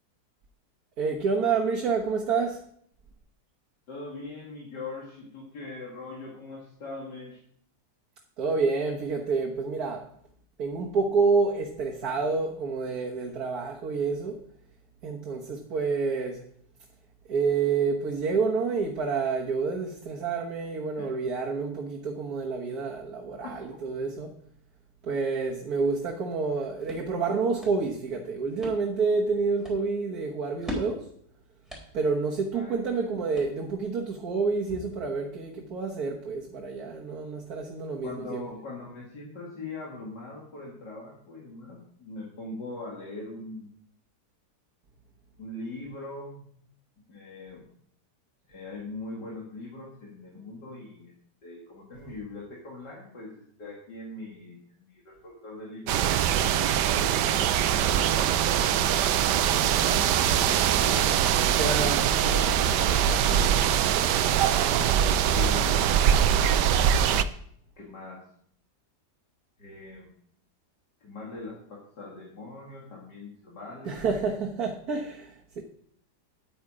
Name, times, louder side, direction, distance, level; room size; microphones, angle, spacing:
voice 1, 1.0-2.6 8.4-10.1 10.6-14.4 15.0-16.4 17.3-24.3 25.0-31.1 31.9-38.5 61.6-62.1 73.8-75.6, right 4 dB, 65° right, 1.8 m, -28 dB
voice 2, 3.9-7.4 21.0-21.1 23.4-23.8 32.5-32.8 38.0-43.7 45.4-46.5 47.0-47.7 48.5-51.1 51.4-56.0 57.3-58.7 59.4-61.1 61.5-63.7 64.7-65.0 65.3-65.9 66.2-66.7 67.8-68.2 69.6-70.1 71.0-74.1, left 3 dB, 80° left, 2.9 m, -41 dB
tennis racket impacts, 26.4-34.0, equal, ahead, 3.8 m, -43 dB
sound 1, 55.9-67.2, right 9 dB, 85° right, 1.3 m, -23 dB
11.0 x 8.8 x 4.9 m
omnidirectional pair, 1.8 m